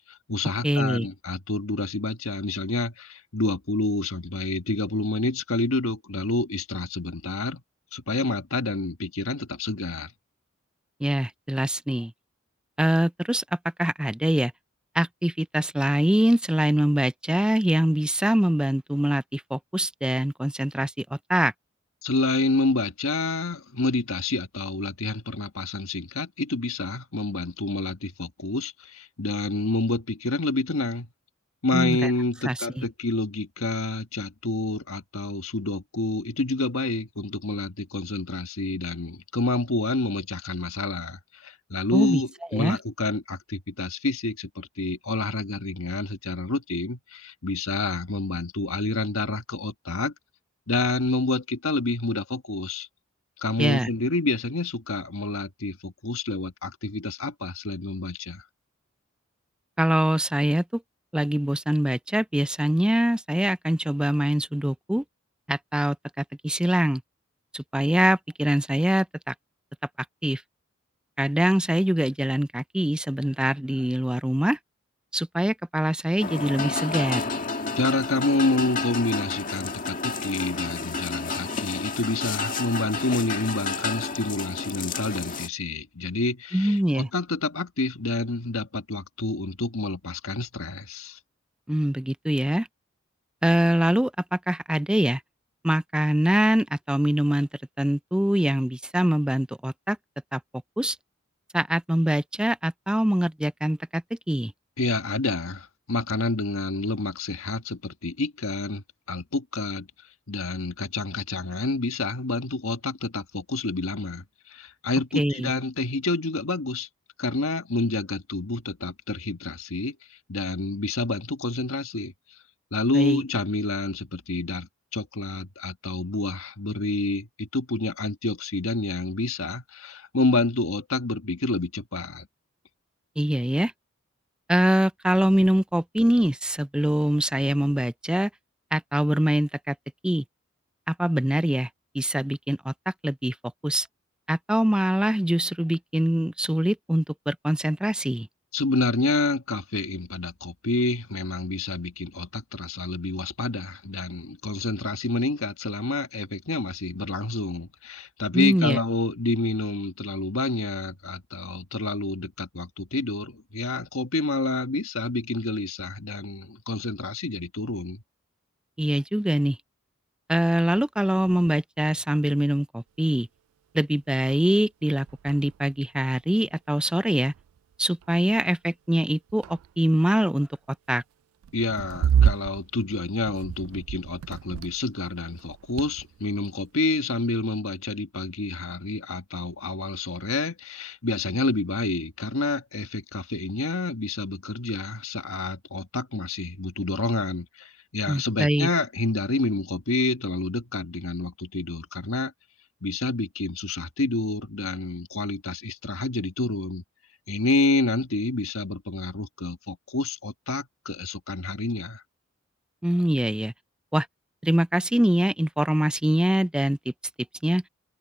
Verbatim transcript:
Oke. Usahakan atur durasi baca, misalnya dua puluh sampai tiga puluh menit sekali duduk, lalu istirahat sebentar supaya mata dan pikiran tetap segar. Ya, jelas nih. Eee, terus apakah ada ya, aktivitas lain selain membaca yang bisa membantu melatih fokus dan konsentrasi otak? Selain membaca, meditasi atau latihan pernapasan singkat itu bisa membantu melatih fokus dan membuat pikiran lebih tenang. Mmm, Main relaksasi. teka-teki logika, catur, atau sudoku itu juga baik untuk melatih konsentrasi dan kemampuan memecahkan masalah. Oh, Lalu, bisa ya? melakukan aktivitas fisik seperti olahraga ringan secara rutin bisa membantu aliran darah ke otak dan membuat kita lebih mudah fokus. Kamu Ya. sendiri biasanya suka melatih fokus lewat aktivitas apa selain membaca? Kalau saya tuh lagi bosan baca, biasanya saya akan coba main sudoku atau teka-teki silang, supaya pikiran saya tetap tetap aktif. Kadang saya juga jalan kaki sebentar di luar rumah, supaya kepala saya jadi lebih segar. Cara kamu mengkombinasikan teka-teki dan jalan kaki itu bisa membantu menyeimbangkan stimulasi mental dan fisik. Jadi, Hmm, ya. otak tetap aktif dan dapat waktu untuk melepaskan stres. Mmm, begitu ya. Eee, lalu apakah ada ya, makanan atau minuman tertentu yang bisa membantu otak tetap fokus saat membaca atau mengerjakan teka-teki? Ya, ada makanan dengan lemak sehat seperti ikan, alpukat, dan kacang-kacangan bisa bantu otak tetap fokus lebih lama. Air Oke. putih dan teh hijau juga bagus karena menjaga tubuh tetap terhidrasi dan bisa bantu konsentrasi. Lalu Baik. camilan seperti dark coklat atau buah beri itu punya antioksidan yang bisa membantu otak berpikir lebih cepat. Iya ya. Eee, kalau minum kopi nih sebelum saya membaca atau bermain teka-teki, apa benar ya bisa bikin otak lebih fokus? Atau malah justru bikin sulit untuk berkonsentrasi? Sebenarnya kafein pada kopi memang bisa bikin otak terasa lebih waspada dan konsentrasi meningkat selama efeknya masih berlangsung. Tapi Hmm, ya. kalau diminum terlalu banyak atau terlalu dekat waktu tidur, ya kopi malah bisa bikin gelisah dan konsentrasi jadi turun. Iya juga nih. Eee, lalu kalau membaca sambil minum kopi, lebih baik dilakukan di pagi hari atau sore ya? Supaya efeknya itu optimal untuk otak. Ya, kalau tujuannya untuk bikin otak lebih segar dan fokus, minum kopi sambil membaca di pagi hari atau awal sore biasanya lebih baik karena efek kafeinnya bisa bekerja saat otak masih butuh dorongan. Ya, Mmm, baik. sebaiknya hindari minum kopi terlalu dekat dengan waktu tidur karena bisa bikin susah tidur dan kualitas istirahat jadi turun. Ini nanti bisa berpengaruh ke fokus otak keesokan harinya. Mmm, iya ya. Wah, terima kasih nih ya informasinya dan tips-tipsnya.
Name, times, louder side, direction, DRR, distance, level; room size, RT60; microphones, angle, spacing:
voice 1, 0.1-7.6 7.9-10.1 22.0-31.1 31.6-50.1 50.7-52.9 53.4-58.4 77.8-91.2 104.8-109.9 110.3-116.9 117.2-119.9 120.3-122.1 122.7-132.3 148.5-168.0 181.5-202.3 202.8-206.8 207.3-212.0, left 3 dB, 90° left, 1.5 m, -28 dB
voice 2, 0.6-1.1 11.0-12.1 12.8-13.4 13.8-14.5 14.9-21.5 31.7-32.1 32.4-32.8 41.9-42.2 42.5-42.8 53.6-53.9 59.8-60.8 61.1-65.0 65.5-67.0 67.5-69.3 70.2-70.4 71.2-74.6 75.1-77.2 86.5-87.1 91.7-92.7 93.4-95.2 95.6-97.5 97.8-100.0 100.3-100.4 100.8-101.0 101.5-104.5 115.2-115.5 122.9-123.2 133.2-133.7 134.5-138.3 138.7-139.8 140.0-140.2 140.9-141.7 141.9-143.4 143.6-143.9 144.3-148.3 158.3-158.8 168.8-169.6 170.3-173.3 173.7-177.3 177.8-180.5 180.9-181.0 198.1-198.7 212.8-213.5 213.9-214.1 214.4-216.8 217.4-217.6, right 1 dB, 5° right, 0.3 m, -24 dB
sound 1, 76.2-85.5, left 4 dB, 40° left, 1.9 m, -31 dB
sound 2, 173.8-173.9 174.3-174.6 174.8-176.5 177.3-177.8 178.0-178.3 179.1-180.0 181.4-185.0 185.3-186.3, right 8 dB, 85° right, 0.3 m, -28 dB
open air
head